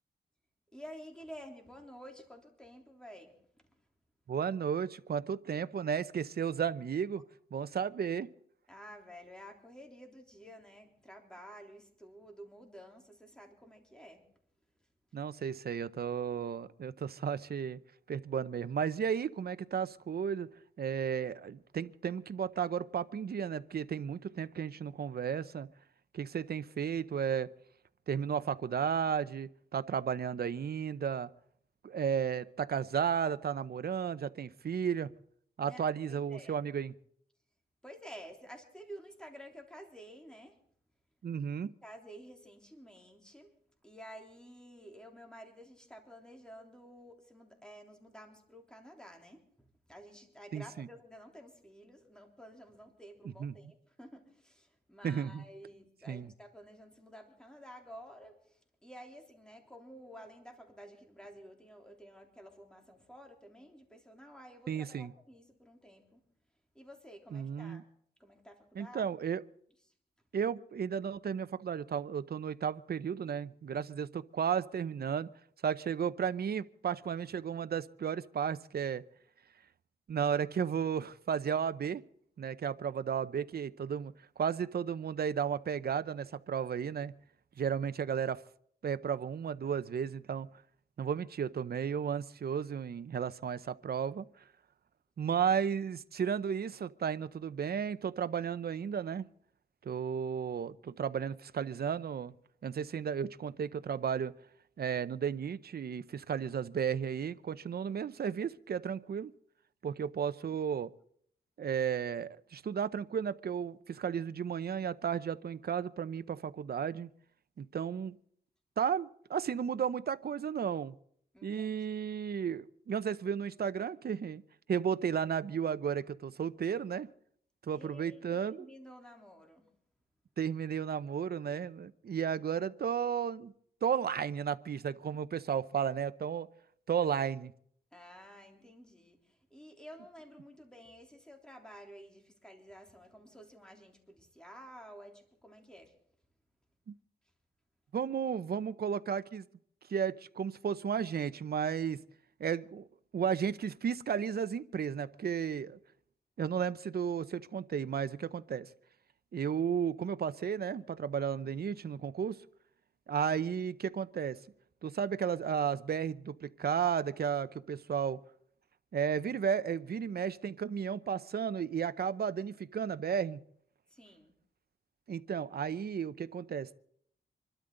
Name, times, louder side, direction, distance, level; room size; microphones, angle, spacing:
voice 1, 0.7-3.4 8.7-14.3 35.6-36.6 37.8-40.6 41.8-43.5 43.8-66.2 66.8-67.8 68.2-69.1 87.6-87.8 121.3-121.7 127.7-129.7 137.9-145.9 173.9-174.3, equal, 5° left, 3.4 m, -52 dB
voice 2, 4.3-7.2 7.5-8.3 15.1-17.8 18.1-20.5 20.8-25.7 26.1-27.5 28.1-31.3 31.8-35.1 35.6-36.9 41.2-41.7 50.5-50.9 53.4-53.5 55.0-55.4 56.1-56.3 64.7-65.1 67.3-67.8 68.8-69.4 70.3-75.3 75.6-79.0 80.1-82.0 82.4-87.1 87.6-88.4 88.8-90.5 91.0-94.3 95.2-99.3 99.8-102.3 102.6-104.3 104.8-109.3 109.8-110.9 111.6-117.1 117.6-118.2 118.8-120.9 121.4-124.4 124.7-127.1 127.6-128.6 130.4-133.5 133.8-136.5 136.9-137.5 146.9-147.0 147.9-149.5 149.9-152.0 152.4-152.9 153.1-155.8 156.4-158.7 159.3-162.4 163.1-164.4 164.8-168.2 168.9-173.4 175.1-176.8, right 7 dB, 60° right, 0.7 m, -33 dB
25.5 x 12.5 x 3.9 m
cardioid pair, 85°, 18 cm